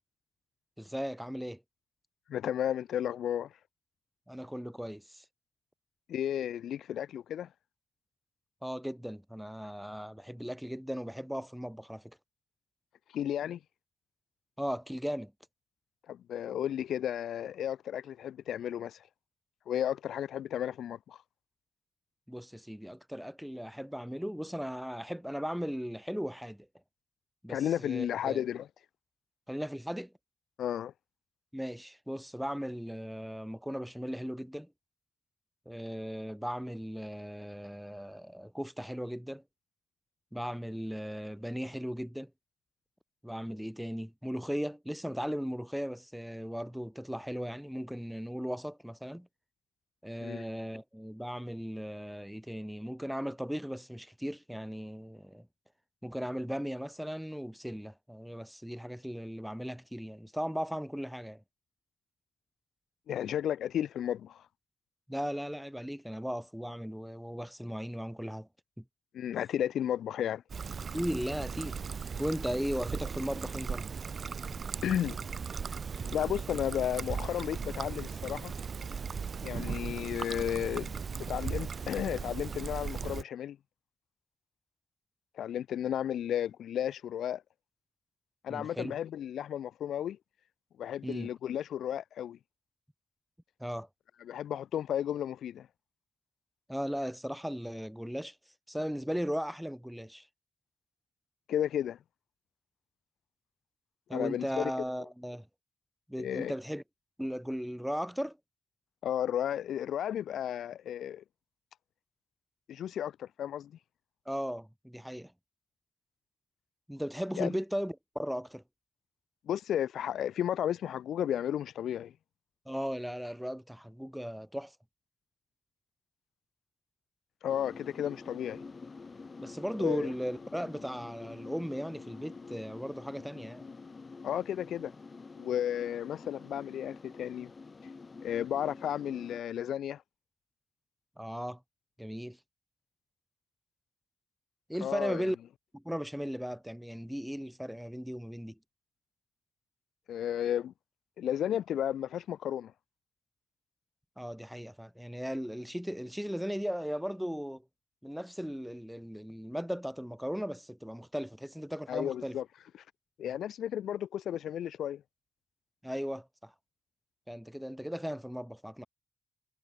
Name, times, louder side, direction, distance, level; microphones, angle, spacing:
voice 1, 0.8-1.6 4.3-5.2 8.6-12.2 14.6-15.3 22.3-26.7 27.4-28.4 29.5-30.1 31.5-34.7 35.7-39.4 40.3-42.3 43.2-49.3 50.0-55.5 56.0-61.4 65.1-68.5 68.8-68.9 70.9-71.8 72.2-73.9 88.5-89.0 91.0-91.3 93.6-93.9 96.7-98.4 98.7-100.3 104.1-105.5 106.1-106.8 107.2-108.4 114.3-115.3 116.9-118.6 122.7-124.8 129.4-133.7 141.2-141.6 142.0-142.4 144.7-145.4 145.7-148.5 154.2-157.6 158.0-162.4 165.8-166.5 167.3-168.9, equal, ahead, 0.9 m, -37 dB
voice 2, 2.3-3.5 6.1-7.5 13.1-13.6 16.1-19.0 19.7-21.2 27.5-28.7 30.6-30.9 50.2-50.4 63.1-64.4 69.1-70.4 74.8-75.2 76.1-78.5 79.4-80.9 81.2-83.6 85.4-87.4 88.4-90.2 90.8-92.4 94.3-95.7 101.5-102.0 104.1-104.6 106.2-106.5 109.0-111.2 112.7-113.7 117.4-117.5 119.5-122.1 127.4-128.6 129.8-130.1 134.2-134.9 135.4-137.5 138.2-140.0 144.8-145.2 150.1-150.7 151.2-152.7 161.9-162.4 163.2-165.0, left 10 dB, 85° left, 0.9 m, -33 dB
Trickle dribble, 70.5-83.2, right 6 dB, 60° right, 1.4 m, -37 dB
sound 1, 127.5-139.4, left 4 dB, 45° left, 5.7 m, -47 dB
supercardioid pair, 50°, 0 cm